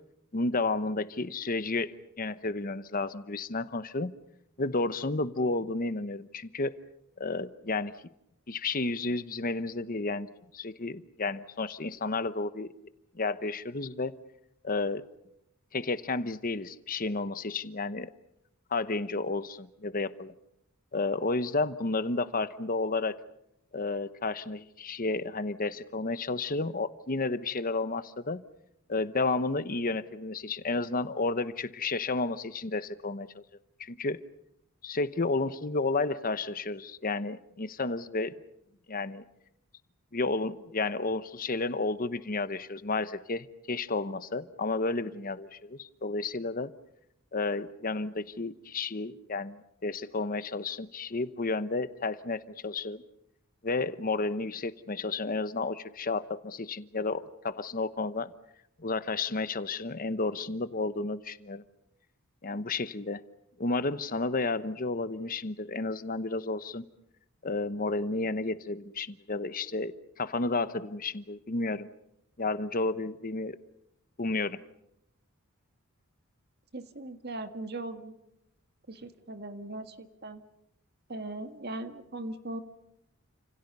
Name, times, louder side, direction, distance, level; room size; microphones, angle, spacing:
voice 1, 0.3-4.1 4.6-6.7 7.2-7.9 8.5-10.3 10.5-12.7 13.2-14.1 14.6-15.0 15.7-18.1 18.7-20.3 20.9-23.1 23.7-28.4 28.9-33.4 33.8-34.2 34.8-38.3 38.9-39.2 40.1-46.7 47.3-53.0 53.6-58.3 58.8-61.6 62.4-63.2 63.6-66.8 67.4-71.9 72.4-73.6 74.2-74.6, left 3 dB, 40° left, 1.0 m, -32 dB
voice 2, 76.7-78.1 78.9-80.4 81.1-82.6, right 2 dB, 50° right, 1.8 m, -39 dB
30.0 x 27.5 x 5.5 m
head